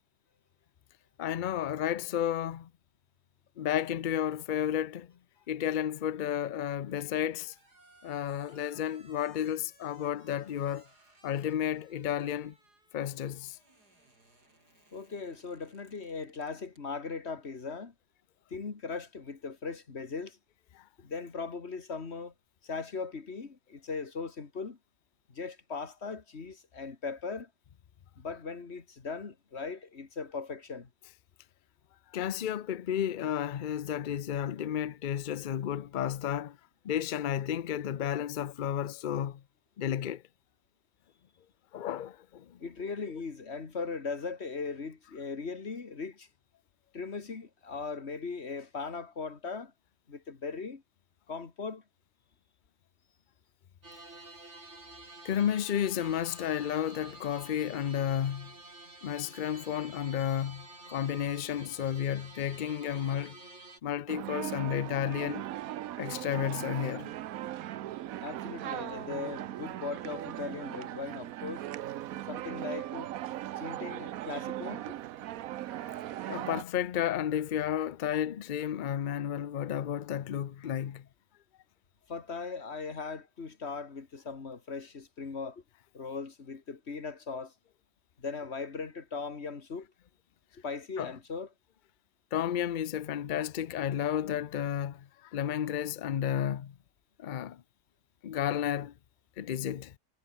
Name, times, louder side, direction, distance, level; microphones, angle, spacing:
voice 1, 1.2-2.7 3.6-5.1 5.5-7.5 8.0-10.9 11.2-12.5 12.9-13.6 20.8-20.9 32.1-36.6 36.8-39.4 39.8-40.2 41.7-42.6 55.2-58.5 59.0-63.4 63.8-65.5 66.0-67.1 75.7-81.1 91.0-91.1 92.3-96.7 97.2-97.6 98.2-98.9 99.4-99.9, left 10 dB, 75° left, 0.4 m, -32 dB
sound 1, 6.5-16.8, right 2 dB, 85° right, 7.3 m, -63 dB
voice 2, 14.9-17.9 18.5-20.4 21.0-22.3 22.6-24.8 25.3-27.5 28.2-30.9 42.6-46.3 46.9-49.7 50.1-50.8 51.3-51.8 68.2-71.7 72.3-73.1 73.6-74.9 82.1-85.6 85.9-87.5 88.2-89.9 90.5-91.5, left 4 dB, 40° left, 2.1 m, -39 dB
sound 2, 53.8-63.8, right 2 dB, 45° right, 4.8 m, -50 dB
sound 3, 64.1-76.6, right 13 dB, 70° right, 1.0 m, -38 dB
omnidirectional pair, 1.7 m